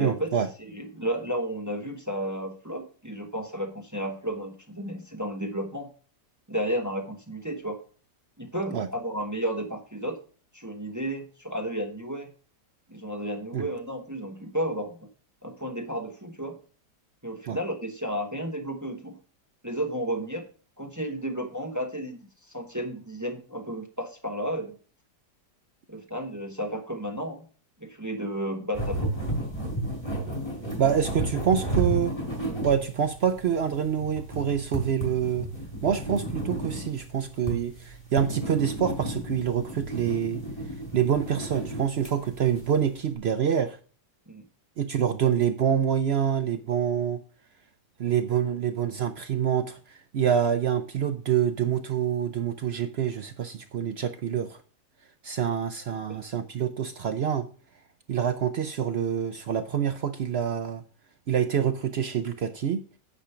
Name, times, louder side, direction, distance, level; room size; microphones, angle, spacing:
voice 1, 0.0-0.5 8.7-8.9 13.5-13.7 17.5-17.6 30.8-32.2 32.6-35.5 35.8-40.4 40.9-43.8 44.8-47.2 48.0-49.8 50.1-54.6 55.2-57.5 58.1-60.8 61.3-62.8, right 8 dB, 75° right, 0.5 m, -26 dB
voice 2, 0.6-5.9 6.5-7.8 8.4-10.2 10.5-12.3 12.9-15.1 15.4-16.6 17.2-19.2 19.6-20.5 20.8-22.2 22.5-24.7 25.9-27.5 27.8-29.1 44.3-44.5 56.1-56.2, right 1 dB, 15° right, 0.8 m, -32 dB
sound 1, 28.7-43.0, right 1 dB, 20° left, 3.6 m, -33 dB
9.0 x 5.1 x 5.5 m
omnidirectional pair, 1.8 m